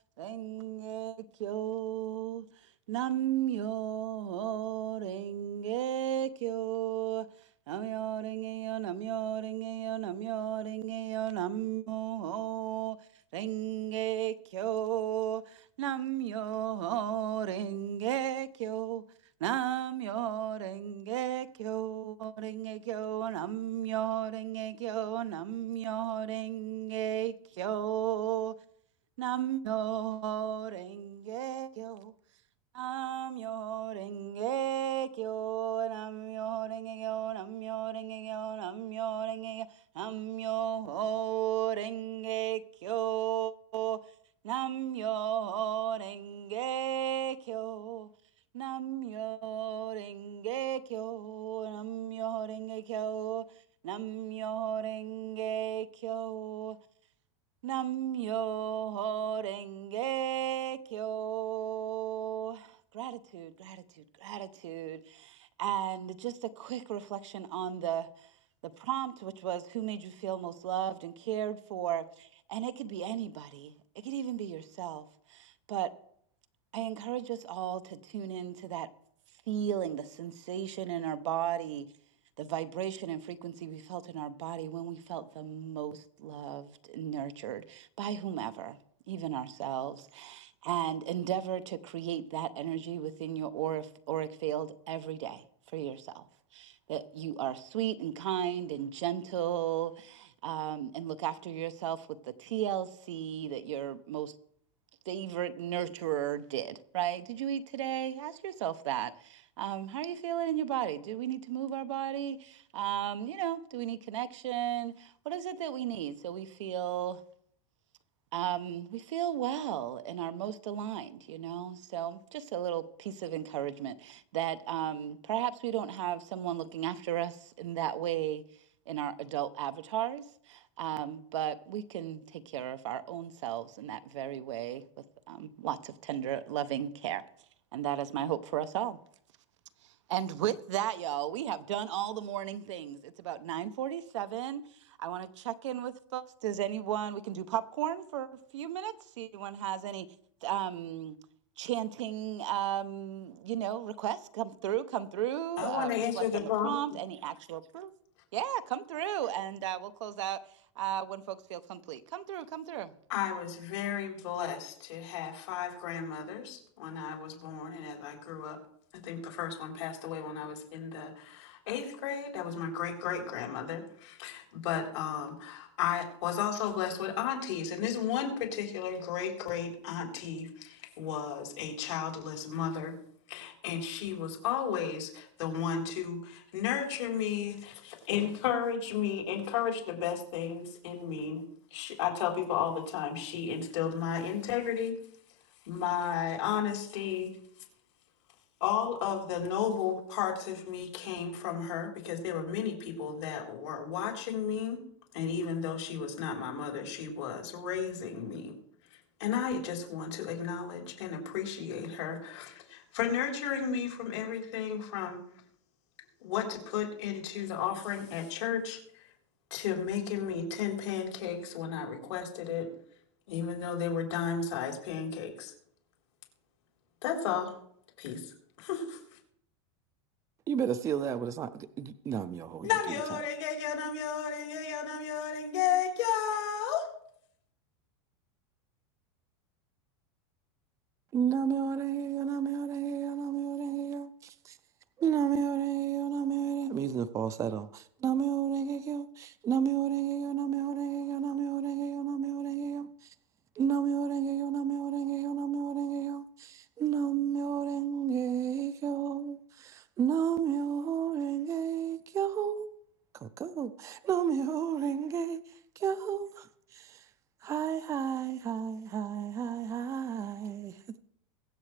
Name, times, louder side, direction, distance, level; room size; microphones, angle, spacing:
voice 1, 0.2-2.5 2.9-7.3 7.7-13.0 13.3-19.0 19.4-28.5 29.2-32.1 32.7-39.7 39.9-44.0 44.4-48.1 48.5-53.4 53.8-56.8 57.6-68.3 68.6-73.7 74.0-75.9 76.7-78.9 79.5-81.9 82.4-88.8 89.1-95.4 95.7-96.3 96.5-104.3 105.1-117.2 118.3-128.4 128.9-134.8 135.3-137.2 137.7-139.0 140.1-150.1 150.4-151.2 151.6-157.9 158.3-160.4 160.8-162.9, right 11 dB, 85° right, 0.7 m, -35 dB
voice 2, 155.6-156.8 163.1-168.6 169.0-182.9 183.3-191.4 191.7-195.0 195.6-197.3 198.6-204.8 205.1-208.6 209.2-215.2 216.2-218.8 219.5-222.7 223.3-225.5 227.0-227.5 228.0-229.0 232.6-236.9, left 8 dB, 75° left, 4.1 m, -33 dB
voice 3, 230.5-233.0 241.1-244.6 245.0-252.9 253.6-262.7 263.2-265.4 265.8-266.5 266.7-267.0 267.4-271.0, right 8 dB, 20° right, 0.5 m, -32 dB
22.5 x 7.6 x 3.3 m
supercardioid pair, 150°, 15 cm